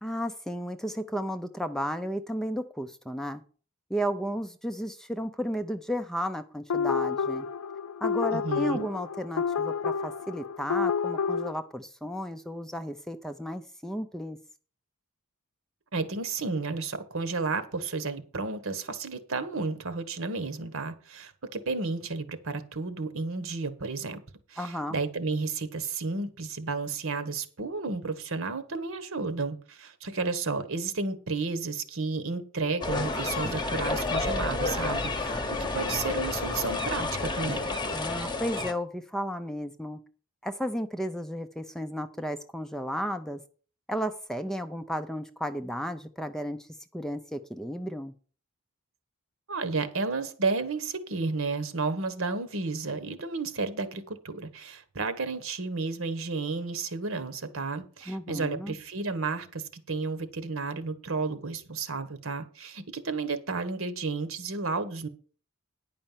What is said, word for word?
Ah, sim, muitos reclamam do trabalho e também do custo, né? E alguns desistiram por medo de errar na quantidade. Agora, tem Uhum. alguma alternativa para facilitar, como congelar porções ou usar receitas mais simples? Aí tem sim, olha só, congelar porções ali prontas facilita muito a rotina mesmo, tá? Porque permite ali preparar tudo em um dia, por exemplo. Aham. Daí também receitas simples e balanceadas por um profissional também ajudam. Só que olha só, existem empresas que entregam refeições naturais congeladas, sabe? O que pode ser uma solução prática também. Ah, pois é, ouvi falar mesmo. Essas empresas de refeições naturais congeladas, elas seguem algum padrão de qualidade para garantir segurança e equilíbrio? Olha, elas devem seguir, né, as normas da Anvisa e do Ministério da Agricultura, para garantir mesmo a higiene e segurança, tá? Mas olha, Uhum. prefira marcas que tenham um veterinário nutrólogo responsável, tá? E que também detalhem ingredientes e laudos.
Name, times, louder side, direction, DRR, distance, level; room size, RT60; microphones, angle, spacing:
voice 1, 0.0-3.4 3.9-7.5 8.0-14.4 24.6-25.0 37.9-40.0 40.4-43.4 43.9-46.7 46.9-48.1 58.1-58.8, equal, ahead, 8 dB, 0.5 m, -33 dB
sound 1, 6.7-11.5, left 6 dB, 85° left, 0.6 m, -29 dB
voice 2, 8.3-8.9 15.9-24.2 24.5-37.7 49.5-65.1, right 4 dB, 60° right, 12 dB, 1.2 m, -32 dB
sound 2, 32.8-38.7, left 3 dB, 20° left, 1.0 m, -30 dB
10.0 x 5.3 x 7.3 m, 0.40 s
head